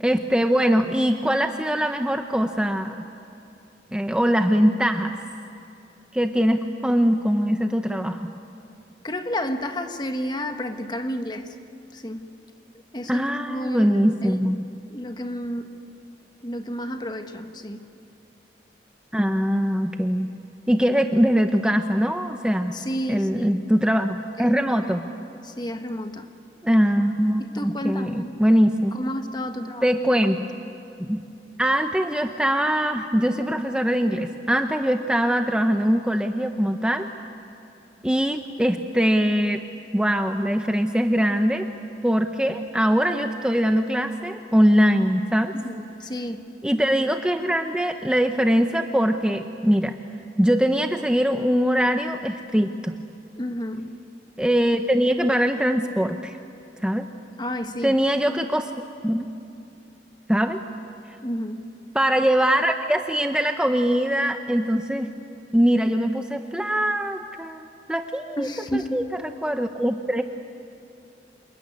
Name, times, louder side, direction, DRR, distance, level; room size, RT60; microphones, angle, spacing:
voice 1, 0.0-3.0 3.9-5.2 6.1-8.3 13.1-14.6 19.1-20.3 20.7-22.7 23.1-25.0 26.6-29.0 29.8-30.5 31.0-31.2 31.6-37.1 38.0-39.6 39.9-41.7 42.0-45.5 46.6-50.0 50.4-53.0 54.4-56.4 56.8-57.1 57.8-58.7 59.0-59.3 60.3-60.6 61.1-61.2 61.9-65.1 65.5-70.2, equal, 5° right, 6 dB, 0.7 m, -22 dB
voice 2, 9.0-11.6 11.9-12.3 12.9-14.4 14.9-15.7 16.4-17.9 22.7-23.6 24.4-24.9 25.4-26.3 27.5-28.3 28.9-29.9 45.6-46.4 53.4-53.9 57.4-58.0 61.2-61.6 68.4-69.1, equal, 25° left, 7 dB, 1.4 m, -31 dB
28.0 x 21.0 x 9.7 m, 2.6 s
head